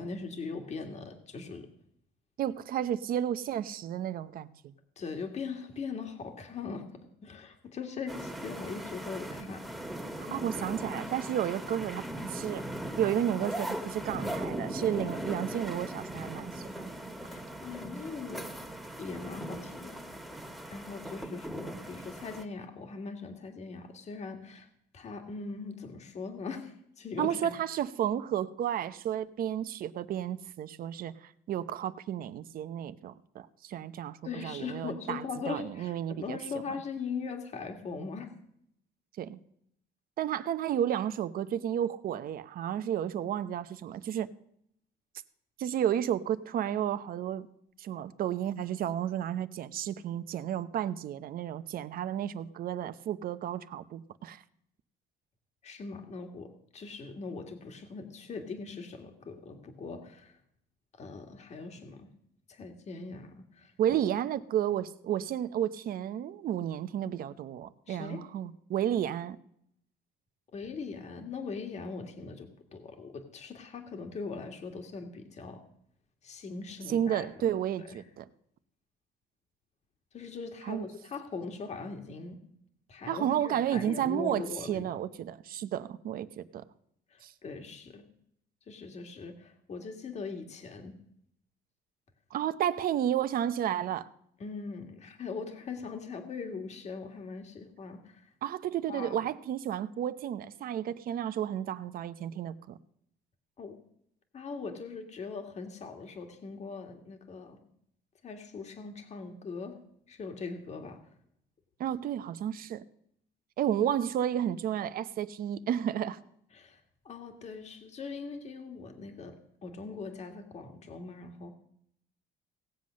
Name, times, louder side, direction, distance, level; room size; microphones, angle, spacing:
voice 1, 0.0-1.7 5.0-10.5 14.8-15.1 17.3-18.5 19.0-20.0 20.7-24.7 24.9-27.5 34.2-38.3 55.6-60.4 60.9-62.1 62.5-64.0 67.9-68.2 70.5-75.6 76.2-78.0 80.1-82.4 82.9-84.9 87.1-88.0 88.7-90.9 94.4-98.3 98.9-99.2 103.6-103.8 104.3-107.6 108.2-109.8 110.1-111.0 116.5-121.5, left 4 dB, 40° left, 1.9 m, -41 dB
voice 2, 2.4-4.7 10.2-12.6 13.0-16.9 27.2-34.2 34.4-36.4 39.2-39.4 40.2-44.3 45.6-47.5 47.8-54.4 63.8-69.4 76.9-78.3 80.7-80.9 83.1-86.7 87.2-87.3 92.3-94.1 98.4-102.8 111.8-112.8 113.6-116.2, right 10 dB, 60° right, 0.8 m, -32 dB
sound 1, 8.1-22.4, right 1 dB, ahead, 1.7 m, -39 dB
18.0 x 7.6 x 6.3 m
cardioid pair, 110°, 17 cm